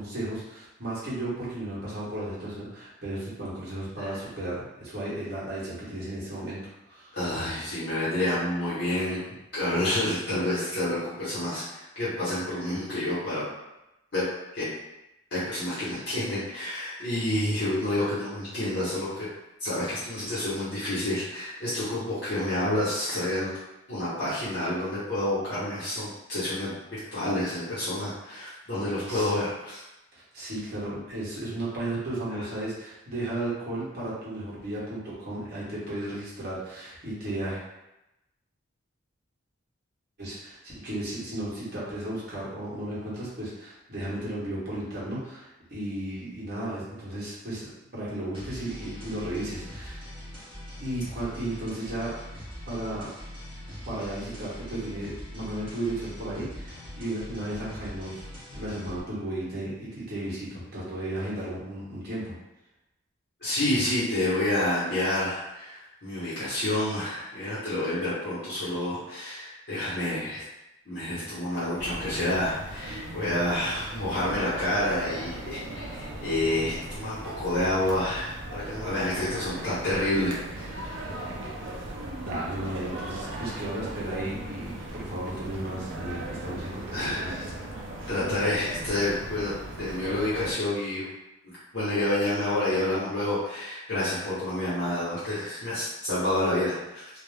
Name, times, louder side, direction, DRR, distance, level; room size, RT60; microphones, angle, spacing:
voice 1, 0.0-7.1 29.1-29.3 30.1-37.6 40.2-50.0 50.8-52.1 52.6-53.1 53.8-62.3 73.7-73.9 82.2-87.5, right 1 dB, 50° right, -8 dB, 0.9 m, -34 dB
voice 2, 7.1-9.2 9.5-13.4 14.1-14.2 14.5-14.6 15.3-19.3 19.6-23.5 23.9-29.9 63.4-70.4 70.9-80.8 86.9-87.3 88.1-89.5 89.8-91.1 91.7-97.1, left 1 dB, 50° left, -11 dB, 0.8 m, -29 dB
sound 1, 48.3-59.0, equal, 25° right, 0.7 m, -42 dB
sound 2, 71.8-90.5, right 1 dB, 65° right, 0.4 m, -38 dB
2.2 x 2.0 x 3.2 m, 0.94 s
head